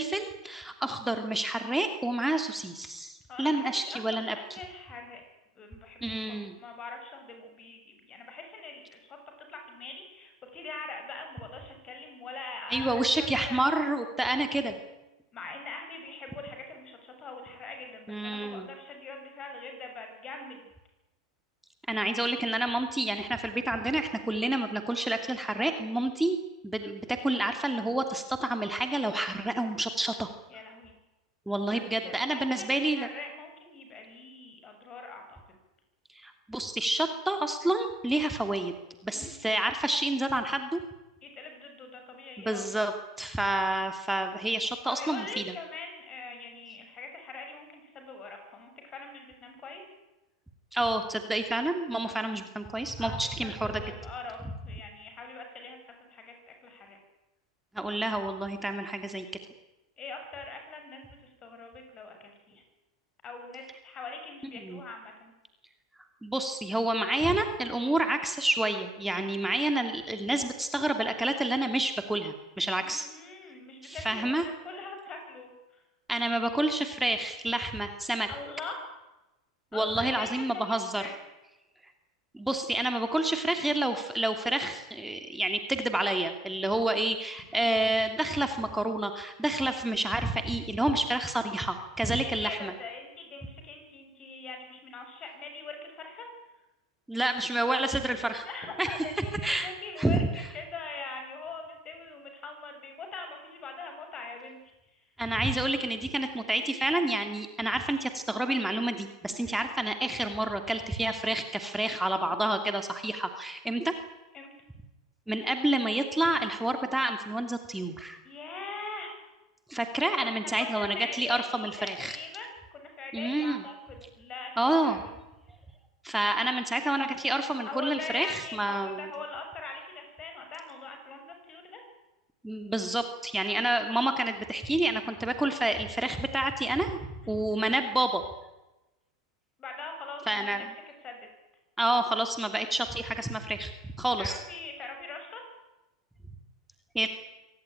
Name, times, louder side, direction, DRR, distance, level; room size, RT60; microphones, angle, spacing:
voice 1, 0.0-4.4 6.0-6.5 12.7-14.8 18.1-18.7 21.9-26.4 26.6-30.3 31.5-33.1 36.2-38.7 39.0-40.8 42.4-42.9 43.2-45.5 50.7-53.8 57.7-59.3 64.6-64.8 66.2-73.1 73.8-74.4 76.1-78.3 79.7-81.0 82.3-92.7 97.1-98.4 98.8-99.7 100.0-100.2 105.2-113.9 115.3-118.2 119.7-122.2 123.1-123.6 124.6-125.0 126.0-129.1 132.4-137.0 137.2-138.2 140.3-140.7 141.8-144.4 146.9-147.1, right 1 dB, 5° right, 6 dB, 2.7 m, -29 dB
voice 2, 3.3-5.2 5.6-9.2 9.5-13.7 15.3-20.7 30.5-30.9 31.7-35.4 39.1-39.3 41.2-42.7 44.8-49.8 52.0-52.4 53.0-54.4 54.7-55.8 56.1-57.0 60.0-62.6 63.2-65.3 67.9-68.1 72.8-75.8 78.3-78.8 79.7-81.2 87.5-87.8 92.2-96.3 98.3-105.0 109.4-109.7 114.3-114.5 118.2-119.2 120.2-125.1 127.6-131.8 137.2-137.4 139.6-140.7 141.0-141.3 144.2-145.4, left 3 dB, 25° left, 5 dB, 6.9 m, -42 dB
23.5 x 18.0 x 9.1 m, 1.0 s
figure-of-eight pair, 90°, 3 cm